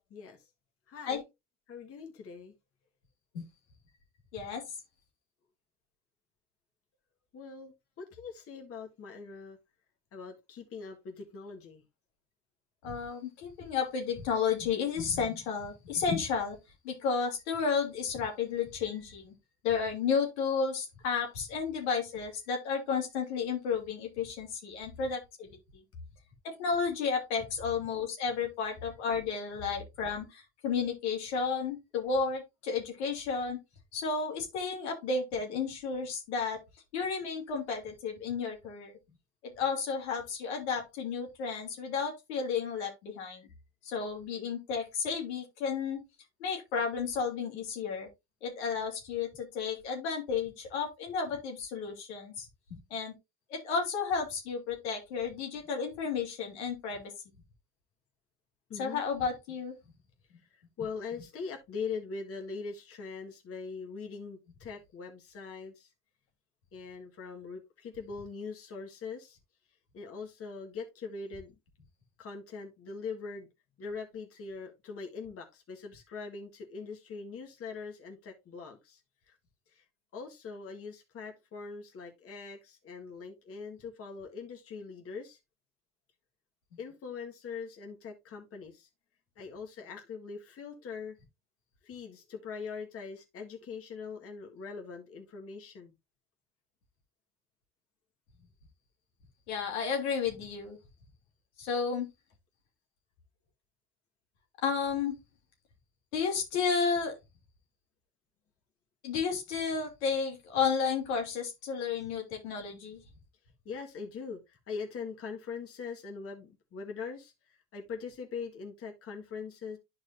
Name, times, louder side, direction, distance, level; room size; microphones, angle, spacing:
voice 1, 0.1-0.4 0.9-1.2 1.7-2.5 7.3-9.6 10.1-11.8 58.7-59.0 60.5-65.9 66.7-69.4 69.9-71.5 72.2-73.5 73.8-79.0 79.3-79.4 79.7-79.8 80.1-85.4 86.8-88.9 89.4-91.2 91.8-95.9 113.7-119.8, left 5 dB, 40° left, 1.8 m, -42 dB
voice 2, 4.3-4.6 12.8-16.6 16.8-19.3 19.6-25.5 26.4-33.6 33.9-36.6 36.9-39.0 39.4-43.5 43.8-46.0 46.4-48.1 48.4-52.5 52.9-53.1 53.5-57.1 58.7-59.7 99.5-100.8 101.6-102.1 104.6-105.1 106.1-107.1 109.0-113.0, left 5 dB, 85° left, 2.5 m, -32 dB
10.5 x 4.8 x 2.6 m
supercardioid pair, 90°, 34 cm